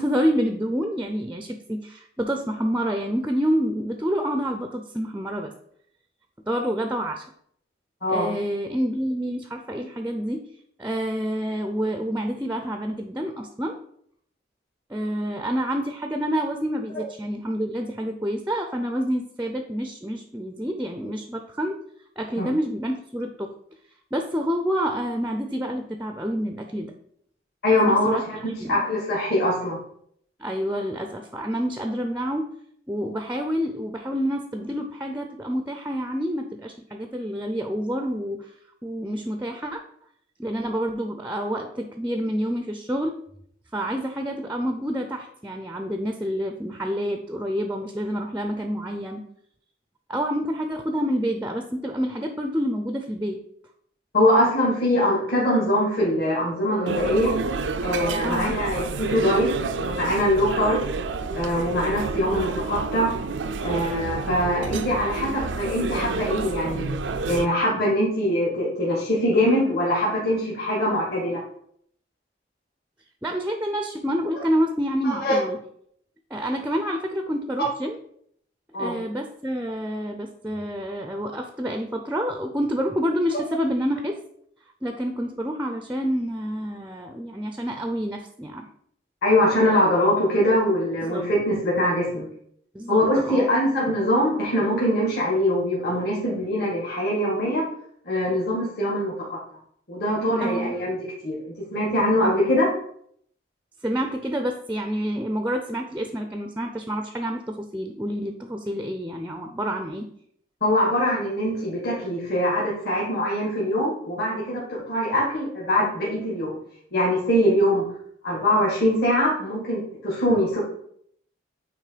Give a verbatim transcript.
تهزري من الدهون يعني يعني شيبسي، بطاطس محمّرة، يعني ممكن يوم بطوله أقعد على البطاطس المحمّرة بس، فطار وغدا وعشا. آه. آآ إندومي مش عارفة إيه الحاجات دي، آآ و ومعدتي بقى تعبانة جدًا أصلًا. آآ أنا عندي حاجة إن أنا وزني ما بيزيدش يعني الحمد لله دي حاجة كويسة، فأنا وزني ثابت مش مش بيزيد، يعني مش باتخن، أكلي ده آه. مش بيبان في صورة تخن، بس هو آآ معدتي بقى اللي بتتعب أوي من الأكل ده، أيوه، وفي ما نفس هو الوقت عشان مش أكل صحّي أصلًا. أيوه للأسف، أنا مش قادرة أمنعه وباحاول وباحاول إن أنا أستبدله بحاجة تبقى متاحة يعني، ما تبقاش الحاجات الغالية over و ومش متاحة، لإن أنا برضه بابقى وقت كبير من يومي في الشغل، فعايزة حاجة تبقى موجودة تحت يعني عند الناس اللي في المحلات قريبة، مش لازم أروح لها مكان معين، أو ممكن حاجة آخدها من البيت بقى، بس بتبقى من الحاجات برضه اللي موجودة في البيت. هو أصلًا في أن كذا نظام في الأنظمة الغذائية، آآ معانا الketo diet ومعانا الlow carb آآ ومعانا الصيام المتقطع، آآ فأنتِ على حسب أنتِ حابة إيه يعني، آآ حابة إن أنتِ ت تنشّفي جامد والّا حابة تمشي بحاجة معتدلة؟ لأ مش عايزة أنشّف، ما أنا باقول لِك أنا وزني يعني معقول، أ أنا كمان على فكرة كنت باروح gym آه. آآ بس بس وقّفت بقى لي فترة، وكنت باروحه برضه مش لسبب إن أنا أخس، لكن كنت باروح علشان يعني عشان أقوي نفسي يعني. أيوه عشان العضلات وكده وال بالضبط. والfitness بتاع جسمِك. هو بالضبط بُصّي آه. أنسب نظام إحنا ممكن نمشي عليه وبيبقى مناسب لينا للحياة اليومية، آآ نظام الصيام المتقطع، وده طالع آه. الأيام دي كتير، أنتِ سمعتِ عنه قبل كده؟ سمعت كده بس يعني مجرد سمعت الاسم لكن ما سمعتش ما أعرفش حاجة عن التفاصيل، قولي لي التفاصيل إيه يعني هو عبارة عن إيه؟ هو عبارة عن إن أنتِ بتاكلي في عدد ساعات معين في اليوم، وبعد كده بتقطعي أكل بعد بقية اليوم، يعني say اليوم أربعة وعشرين ساعة ممكن تصومي س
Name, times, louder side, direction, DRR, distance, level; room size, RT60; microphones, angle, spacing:
voice 1, 0.0-5.5 6.4-7.2 8.1-10.4 10.8-13.8 14.9-21.8 22.2-23.5 24.1-26.9 27.8-28.8 30.4-32.5 32.9-38.5 38.8-39.8 40.4-43.2 43.7-49.2 50.1-53.4 58.2-58.6 73.2-75.6 76.3-78.0 78.8-84.2 84.8-88.7 91.0-91.3 92.7-93.6 100.4-100.8 103.8-110.1, equal, 10° right, 5 dB, 0.5 m, -28 dB
voice 2, 27.6-28.4 28.7-29.8 54.1-57.4 57.8-59.5 59.8-60.9 61.3-63.1 63.6-67.0 67.3-71.4 75.0-75.4 78.7-78.9 89.2-92.3 92.9-97.6 98.0-99.4 99.9-101.0 101.2-101.4 101.7-102.7 110.6-116.6 116.9-117.8 118.2-120.6, left 1 dB, 55° left, -6 dB, 2.1 m, -23 dB
sound 1, 56.9-67.4, right 4 dB, 75° right, 0.5 m, -29 dB
8.9 x 3.1 x 5.0 m, 0.67 s
head